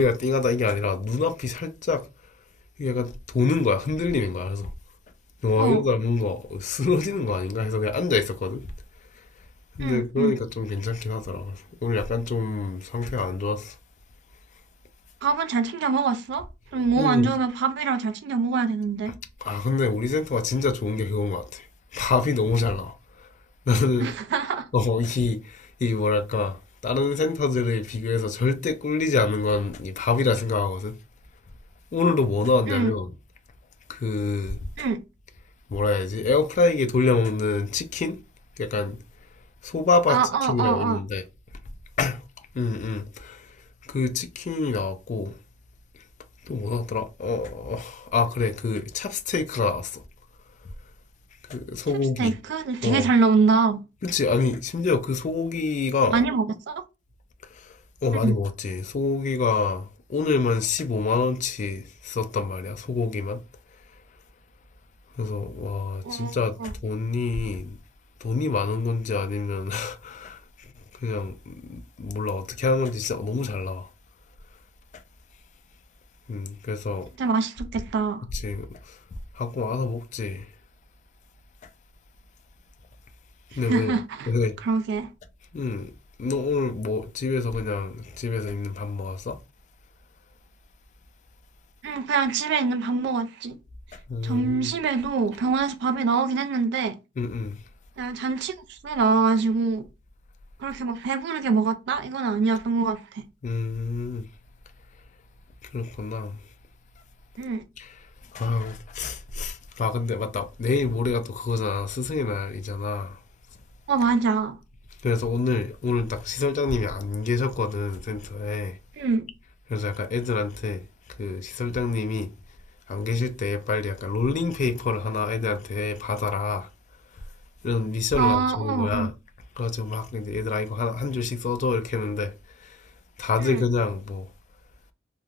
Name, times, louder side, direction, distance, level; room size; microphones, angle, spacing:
voice 1, 0.0-2.0 2.8-4.7 5.4-8.6 9.8-13.7 17.0-17.3 19.4-21.6 21.9-22.9 23.7-24.1 24.7-25.4 25.8-26.6 26.8-30.9 31.9-33.1 33.9-34.6 35.7-38.2 38.6-39.0 39.6-40.2 40.5-41.2 42.0-42.2 42.6-43.4 43.9-45.3 46.5-49.9 51.5-52.3 52.8-53.1 54.0-56.2 58.0-63.4 65.2-66.5 66.8-67.8 68.2-70.4 71.0-73.9 76.3-77.1 78.3-78.7 79.4-80.4 83.6-83.9 84.3-84.5 85.5-85.9 86.2-89.4 94.1-94.7 97.2-97.6 103.4-104.2 105.7-106.3 107.8-107.9 108.3-113.1 115.0-118.7 119.7-120.8 121.2-122.3 122.9-126.7 127.6-129.1 129.6-132.3 133.2-134.2, left 4 dB, 40° left, 0.3 m, -26 dB
voice 2, 9.8-10.3 15.2-16.4 16.7-19.1 24.0-24.7 32.7-32.9 34.8-35.0 40.1-41.0 52.2-53.8 56.1-56.8 58.2-58.3 66.0-66.7 77.2-78.2 83.7-84.3 84.6-85.1 91.8-93.6 94.2-97.0 98.0-99.8 100.6-103.3 107.4-107.6 113.9-114.6 119.0-119.3 128.2-129.1 133.4-133.6, right 5 dB, 60° right, 0.3 m, -24 dB
3.1 x 2.1 x 2.4 m
head